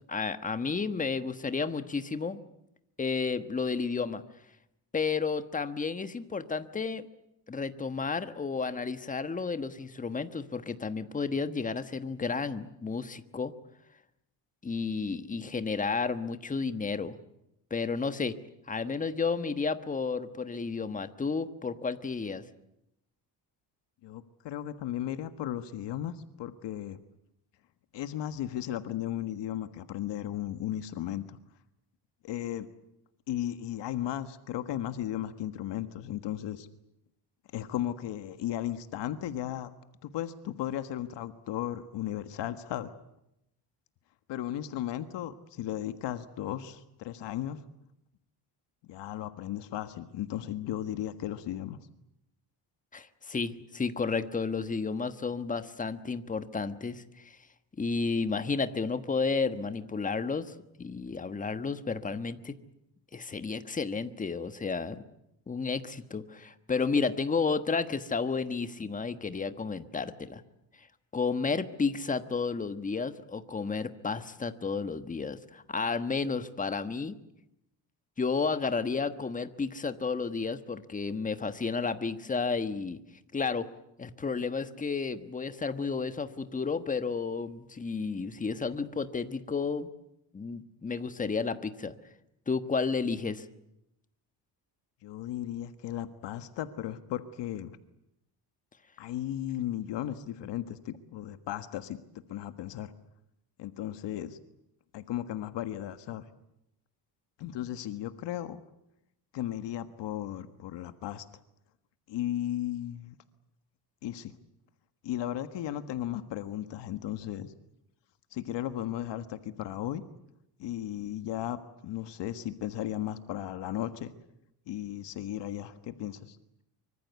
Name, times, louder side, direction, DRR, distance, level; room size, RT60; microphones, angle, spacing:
voice 1, 0.1-2.4 3.0-4.2 4.9-7.0 7.5-13.5 14.6-17.2 17.7-18.4 18.7-22.4 52.9-57.4 57.8-62.5 63.1-65.0 65.5-70.4 71.1-77.1 78.2-83.0 83.3-83.7 84.0-89.9 90.3-91.9 92.5-93.5, left 4 dB, 20° left, 11 dB, 1.3 m, -32 dB
voice 2, 24.0-27.0 27.9-31.4 32.2-32.7 33.3-36.7 37.5-39.7 40.0-42.9 44.3-47.6 48.9-51.8 95.0-97.8 99.0-102.0 102.3-102.9 103.6-104.4 104.9-106.2 107.4-108.6 109.3-111.3 112.1-113.1 114.0-114.3 115.0-117.5 118.3-120.0 120.6-124.1 124.7-126.4, left 12 dB, 70° left, 11 dB, 1.6 m, -35 dB
25.0 x 24.5 x 8.2 m, 0.82 s
cardioid pair, 150°, 44 cm